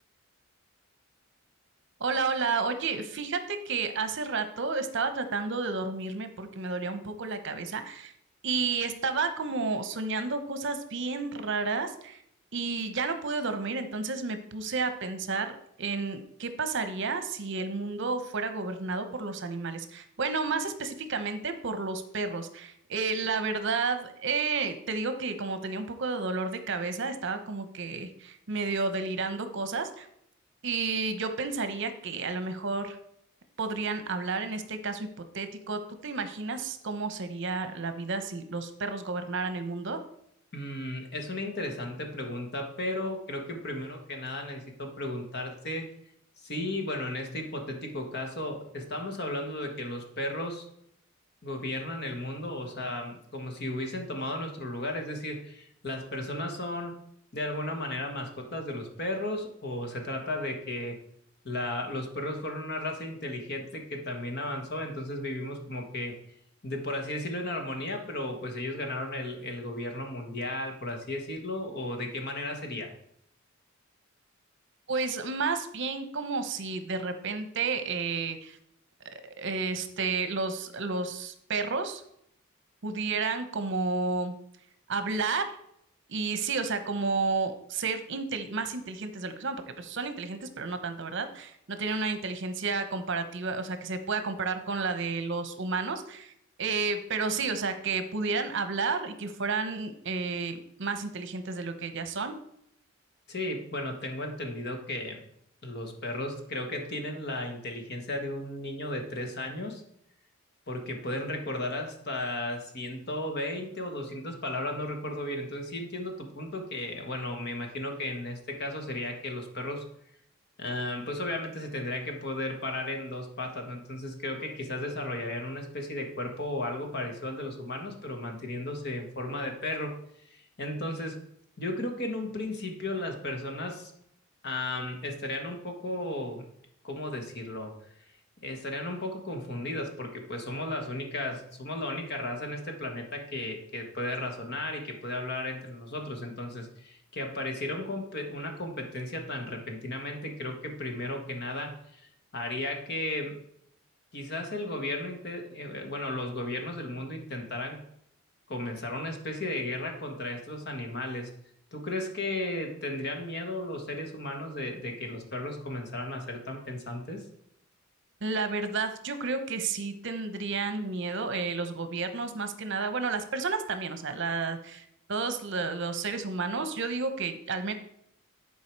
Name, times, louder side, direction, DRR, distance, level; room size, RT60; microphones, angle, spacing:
voice 1, 2.0-8.1 8.4-12.2 12.5-30.1 30.6-33.0 33.6-35.1 35.3-40.0 74.9-78.6 79.1-82.0 82.8-84.3 84.9-85.5 86.1-96.3 96.6-102.3 168.2-177.7, right 4 dB, 60° right, 9 dB, 0.8 m, -31 dB
voice 2, 40.5-45.9 46.4-50.7 51.4-56.9 57.3-61.0 61.4-66.2 66.6-72.9 103.3-105.2 105.6-109.8 110.7-119.9 120.6-129.9 130.3-131.2 131.6-133.9 134.4-136.4 136.8-137.7 138.4-153.4 154.1-157.8 158.5-161.3 161.7-167.2, left 1 dB, 55° left, 4 dB, 1.4 m, -35 dB
10.5 x 4.6 x 4.6 m, 0.72 s
head